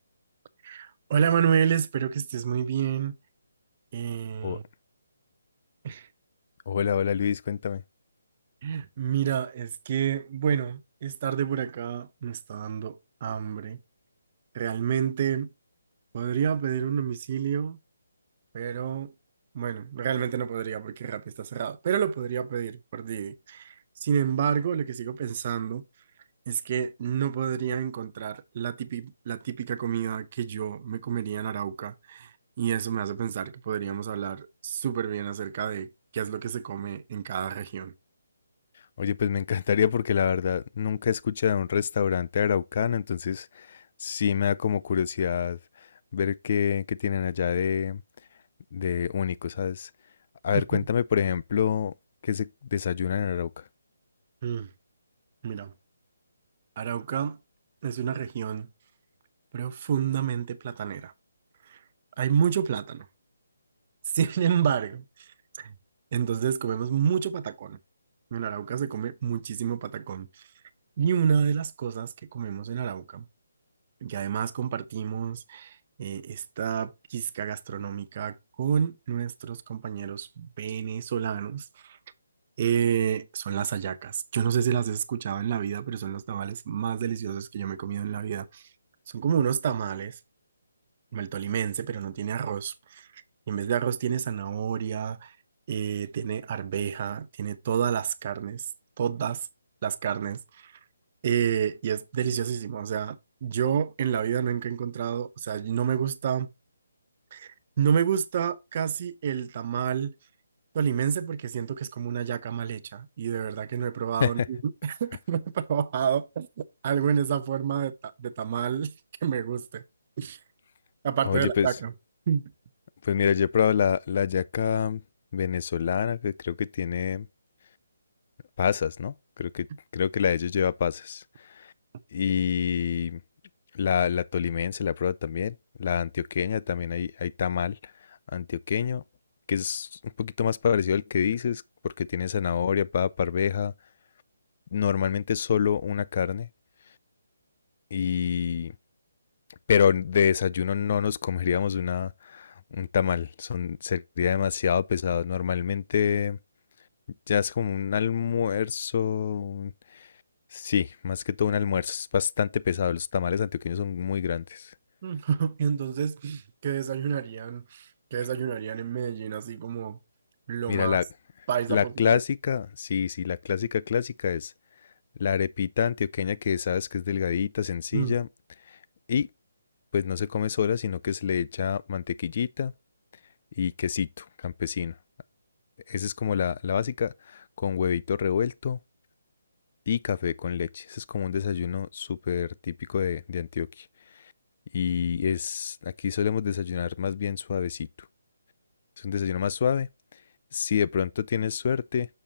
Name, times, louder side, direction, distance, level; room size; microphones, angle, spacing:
voice 1, 0.6-3.1 3.9-4.6 5.8-6.1 8.6-13.0 13.2-13.8 14.5-15.5 16.1-17.8 18.5-19.1 19.5-23.7 24.0-25.8 26.5-37.9 50.5-50.8 54.4-54.7 55.4-55.7 56.8-57.4 57.8-58.7 59.5-61.1 61.7-61.8 62.2-63.1 64.1-65.3 65.5-65.7 66.1-67.8 68.3-70.3 71.0-73.2 74.0-82.0 82.6-88.6 89.1-90.2 91.1-95.4 95.7-98.7 99.0-99.5 99.8-100.7 101.2-106.5 107.3-110.1 110.7-116.5 116.8-118.9 119.2-119.8 120.2-120.4 121.0-121.9 122.3-122.5 165.0-170.0 170.5-171.0 171.5-172.2 177.9-178.2, right 8 dB, 40° right, 0.8 m, -29 dB
voice 2, 6.7-7.8 39.0-45.6 46.1-48.0 48.7-49.9 50.4-51.9 52.2-53.6 114.2-114.5 121.3-121.7 123.0-125.0 125.3-127.3 128.6-129.7 129.9-131.7 132.1-133.2 133.7-135.5 135.8-137.9 138.3-139.0 139.5-143.7 144.7-146.5 147.9-148.7 149.7-156.4 157.3-160.1 160.5-164.7 170.7-171.1 171.7-174.5 175.2-178.3 178.7-178.8 179.1-179.3 179.9-182.7 183.6-184.9 185.9-188.8 189.9-193.9 194.7-197.9 199.0-199.9 200.5-202.1, left 8 dB, 45° left, 0.3 m, -27 dB
7.0 x 6.7 x 2.8 m
figure-of-eight pair, 145°, 0 cm